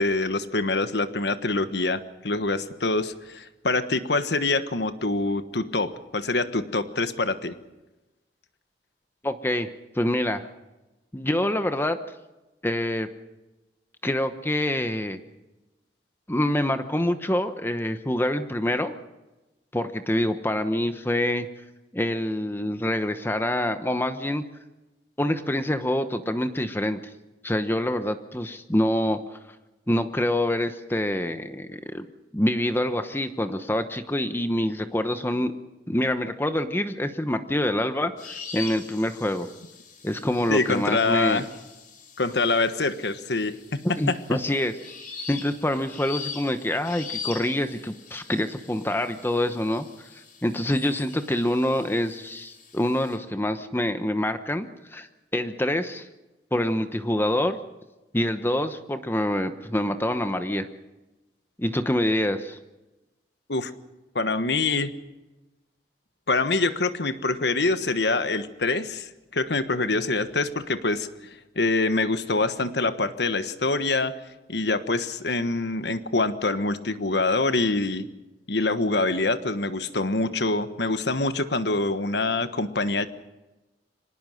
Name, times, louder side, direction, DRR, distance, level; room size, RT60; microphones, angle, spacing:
voice 1, 0.0-7.5 40.5-41.5 42.2-43.8 44.1-44.4 63.5-63.7 64.1-64.9 66.3-71.1 71.5-74.2 74.5-78.1 78.5-83.1, left 3 dB, 70° left, 10 dB, 1.3 m, -25 dB
voice 2, 9.2-9.7 9.9-10.4 11.1-12.0 12.6-13.1 14.0-15.2 16.3-18.9 19.7-21.5 21.9-24.4 25.2-27.0 27.4-29.4 29.9-32.1 32.3-35.5 35.9-39.5 40.0-41.4 43.8-44.7 45.3-49.9 50.4-55.1 55.3-56.1 56.5-57.6 58.1-60.7 61.6-62.6, left 1 dB, 15° left, 9 dB, 1.0 m, -26 dB
sound 1, 38.2-53.2, left 6 dB, 50° left, 4.5 m, -42 dB
25.5 x 18.5 x 6.6 m, 1.1 s
head